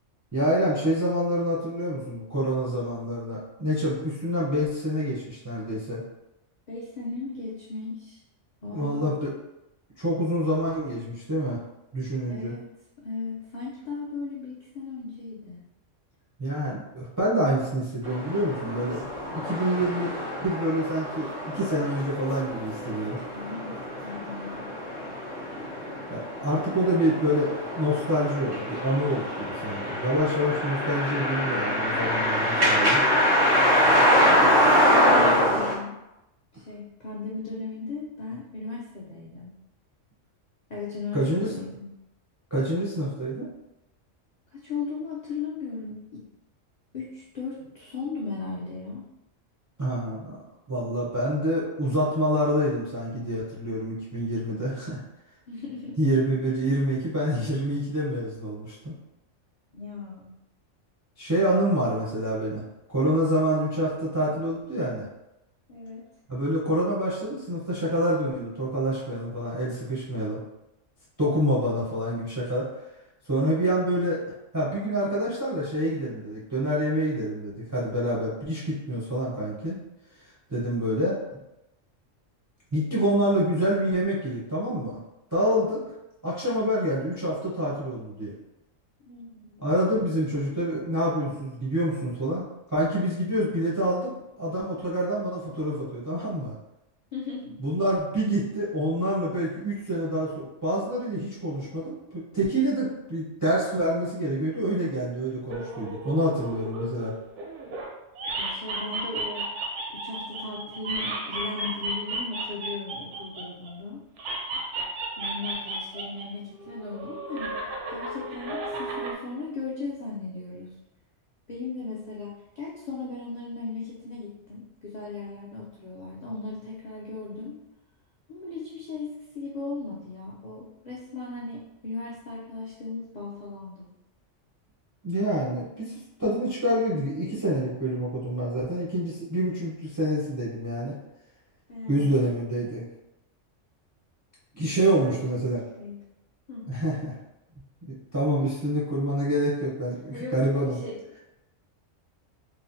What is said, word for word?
Ya İrem şey zamanlarını hatırlıyor musun? Bu korona zamanlarına. Ne çabuk üstünden beş sene geçmiş neredeyse. Beş sene mi geçmiş? Oha. Vallahi be- çok uzun zaman geçmiş değil mi? Düşününce. Evet, evet. Sanki daha böyle bir iki sene önceydi. Yani ben de aynısını hissediyorum biliyor musun? Böyle iki bin yirmi bir böyle sanki iki sene önce falan gibi hissediyorum. Ya artık o da bir böyle nostalji oldu. Bir anı oldu gibi sanki. Yavaş yavaş nostaljiye dönüyor yani o zamanlar hikaye. Ya şey pandemi döneminde ben üniversitedeydim. Evet, Kaçıncı, sı- üniversitedeydim. kaçıncı sınıftaydı? Kaç olduğumu hatırlamıyorum. Üç, dört sondum herhalde ya. Ha, valla ben de uzatmalardaydım sanki diye hatırlıyorum iki bin yirmide. yirmi bir, yirmi iki ben yirmi ikide mezun olmuştum. Ya. Şey anım var mesela benim. Korona zamanı üç hafta tatil oldu yani. Evet. Ha böyle korona başladı sınıfta şakalar dönüyordu. Tokalaşmayalım falan, el sıkışmayalım. Dokunma bana falan gibi şaka. Sonra bir an böyle ha bir gün arkadaşlarla şeye gidelim dedik. Döner yemeğe gidelim dedik. Hadi beraber. Hiç gitmiyoruz falan kanki. Dedim böyle. Gittik onlarla güzel bir yemek yedik tamam mı? Dağıldık. Akşam haber geldi. Üç hafta tatil oldu diye. Hmm. Aradım bizim çocukları. Ne yapıyorsunuz? Gidiyor musunuz falan. Kanki biz gidiyoruz. Bileti aldım. Adam otogardan bana fotoğraf atıyor tamam mı? Bunlar bir gitti. Onlarla belki üç sene daha sonra. Bazılarıyla hiç konuşmadım. Tekiyle de bir ders vermesi gerekiyordu. Öyle geldi. Öyle konuştuyduk. Onu hatırlıyorum mesela. Ya şey ben de o üç hafta tatilin dillendirildiğini hatırlıyorum okul grubunda. Ben de arkadaşlarım memleketine döndüm de gerçekten de kısa süre sonra göreceğiz zannediyoruz. Benim de mesela, gerçi sonra ben onların memleketine gittim. Güzel yerlerde oturuyorlardı. Onları tekrar gördüm. Ama böyle hiçbir şey eskisi gibi olmadı ya. O resmen hani üniversite arkadaşlığımız baltalandı. Yani biz tadını çıkardık. İki senelik bölüm okudum ben zaten. İkincisi, bir buçuk senesindeydim yani. Yüz Evet. dönemindeydi. Ki şey Ben de olmuştu çok mesela. keyifliydi. Hı. Tamam üstünlük kurmana gerek yok ben Yok, garibanım. şey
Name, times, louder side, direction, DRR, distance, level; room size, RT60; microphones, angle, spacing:
voice 1, 0.3-6.0 8.7-9.3 10.0-11.6 11.9-12.5 16.4-19.0 19.3-20.1 20.4-23.2 26.1-33.0 41.1-41.5 42.5-43.5 49.8-50.4 50.7-55.0 56.0-58.9 61.2-62.6 62.9-65.1 66.3-70.4 71.2-72.7 73.3-74.2 74.5-79.8 80.5-81.4 82.7-85.0 85.3-85.8 86.2-88.3 89.6-92.4 92.7-94.1 94.4-96.5 97.6-107.1 135.0-140.9 141.9-142.9 144.5-145.6 146.7-147.1 147.8-150.8, equal, 30° right, -7 dB, 0.3 m, -27 dB
voice 2, 6.7-8.2 8.6-9.1 12.3-12.7 13.0-15.6 23.3-24.7 34.9-36.0 36.5-39.5 40.7-41.9 44.5-46.2 46.9-49.1 55.5-56.0 59.7-60.3 65.7-66.0 89.1-89.6 97.1-97.6 108.4-109.5 109.9-114.0 115.2-117.5 117.9-120.7 121.5-127.6 128.3-133.9 141.7-142.3 144.7-146.0 146.5-146.7 150.1-151.2, left 4 dB, 65° left, -6 dB, 0.4 m, -37 dB
sound 1, 18.0-35.7, equal, 90° right, 1.3 m, -25 dB
sound 2, 105.5-107.9 108.2-113.7 114.2-116.3 116.5-119.1, right 2 dB, 75° right, 0.9 m, -33 dB
3.1 x 2.0 x 2.5 m, 0.91 s
omnidirectional pair, 1.3 m